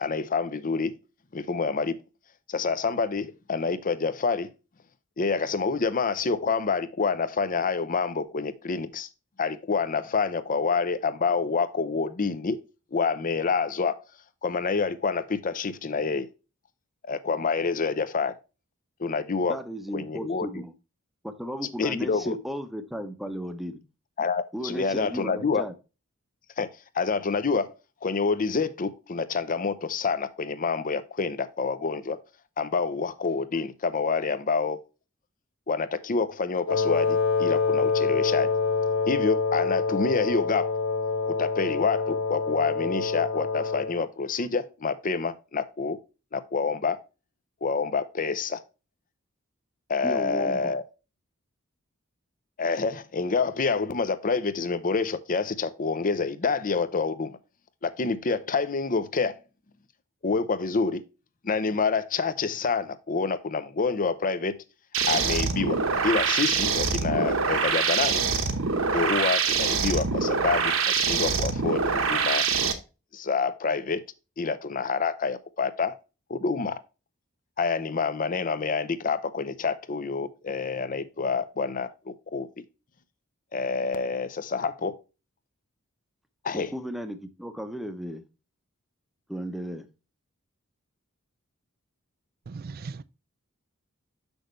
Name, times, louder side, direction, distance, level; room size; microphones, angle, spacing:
voice 1, 0.0-0.9 1.3-2.0 2.5-4.5 5.2-9.1 9.4-12.6 12.9-14.0 14.4-16.3 17.1-18.3 19.0-19.6 19.9-20.6 21.8-22.4 24.2-25.6 26.6-26.7 26.9-27.7 28.0-32.2 32.6-34.8 35.7-38.5 39.1-40.7 41.3-46.0 46.3-47.0 47.6-48.6 49.9-50.8 52.6-57.4 57.8-59.4 60.2-61.0 61.4-64.5 65.1-65.8 66.0-68.2 68.9-72.4 73.1-74.0 74.4-75.9 76.3-76.8 77.6-82.5 83.5-84.9 86.4-86.7, left 4 dB, 40° left, 0.6 m, -27 dB
voice 2, 19.5-20.7 21.2-23.8 24.5-25.7 50.0-50.7 86.5-88.2 89.3-89.9, equal, ahead, 0.8 m, -35 dB
Wind instrument woodwind instrument, 36.7-44.0, left 5 dB, 75° left, 1.3 m, -26 dB
sound 1, 64.9-72.7, right 5 dB, 65° right, 1.1 m, -25 dB
voice 3, 92.5-93.0, right 4 dB, 45° right, 0.4 m, -38 dB
6.6 x 6.2 x 3.2 m
head